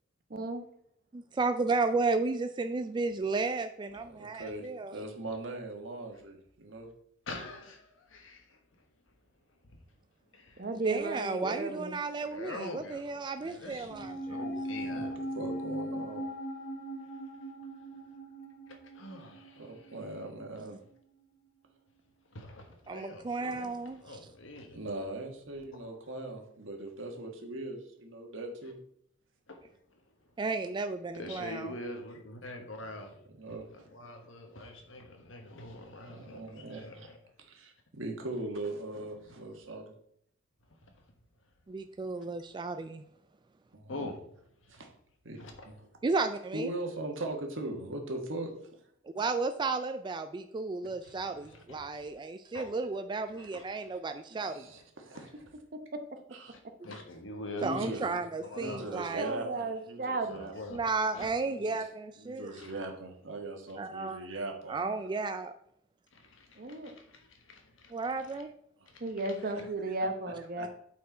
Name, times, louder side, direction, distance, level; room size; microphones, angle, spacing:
voice 1, 0.3-0.6 10.6-11.9 57.9-58.0 59.1-60.4 66.6-66.9 69.0-70.7, right 2 dB, 50° right, 0.9 m, -34 dB
voice 2, 1.1-5.0 10.8-14.4 20.6-20.8 22.9-24.2 30.4-31.7 41.7-43.0 46.0-46.7 49.1-54.7 57.6-59.3 60.7-62.5 63.8-64.2 64.7-65.5 67.9-68.5, right 3 dB, 25° right, 0.3 m, -33 dB
voice 3, 4.0-6.9 13.9-14.0 14.8-15.1 15.3-16.2 19.6-20.8 24.7-28.7 33.4-33.7 36.1-37.1 37.4-39.9 43.7-44.1 44.7-44.9 45.2-45.4 45.6-45.9 46.5-48.5 54.3-55.3 56.3-56.5 56.9-57.0 57.6-58.0 58.5-60.7 61.5-61.8 62.1-65.0 68.8-68.9 69.5-69.7 70.5-70.7, right 2 dB, 85° right, 1.5 m, -40 dB
voice 4, 7.3-8.6 9.7-9.8 10.3-10.7 12.2-15.1 18.7-19.9 22.3-24.8 25.9-26.0 29.5-29.6 29.9-30.0 31.1-33.2 33.5-37.2 42.1-42.2 43.9-44.2 44.6-44.8 45.4-45.7 51.0-52.1 52.5-52.7 53.3-54.1 54.7-54.8 56.5-57.9 58.4-58.8 60.3-60.8 61.1-61.3 62.5-62.8 66.1-68.4 68.9-69.5, left 2 dB, 85° left, 1.3 m, -45 dB
sound 1, 13.9-20.4 20.7-20.8, right 1 dB, 45° left, 1.7 m, -39 dB
8.4 x 4.4 x 4.4 m
head